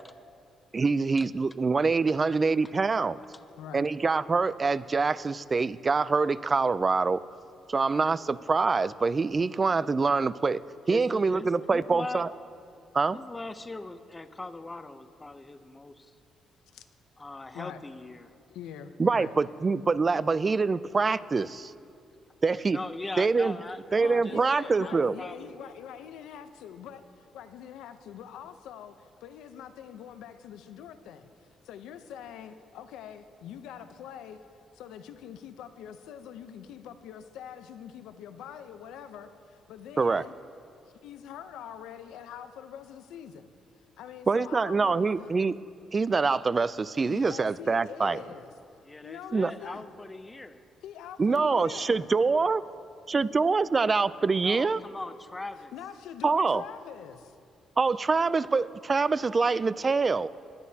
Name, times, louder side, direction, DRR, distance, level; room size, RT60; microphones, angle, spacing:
voice 1, 0.7-3.2 3.7-7.2 7.7-10.6 10.9-12.3 12.9-13.2 19.0-21.7 22.4-22.8 23.2-23.6 23.9-25.1 40.0-40.2 44.3-45.6 45.9-48.2 49.3-49.5 51.2-52.6 53.1-54.8 56.2-56.6 57.8-60.3, right 4 dB, 30° right, 17 dB, 0.3 m, -25 dB
voice 2, 3.6-3.9 16.7-16.9 17.5-17.8 18.5-19.3 24.0-27.1 27.3-31.3 31.6-34.4 34.7-40.3 41.0-43.5 44.0-45.3 47.1-48.5 49.0-49.8 50.8-52.0 55.7-57.3, left 9 dB, 90° left, 10 dB, 0.6 m, -44 dB
voice 3, 10.9-12.2 13.1-16.2 17.2-18.3 22.7-25.8 48.8-50.6 54.4-55.7, left 2 dB, 20° left, 10 dB, 0.6 m, -40 dB
20.5 x 11.0 x 2.8 m, 2.4 s
cardioid pair, 90°, 0 cm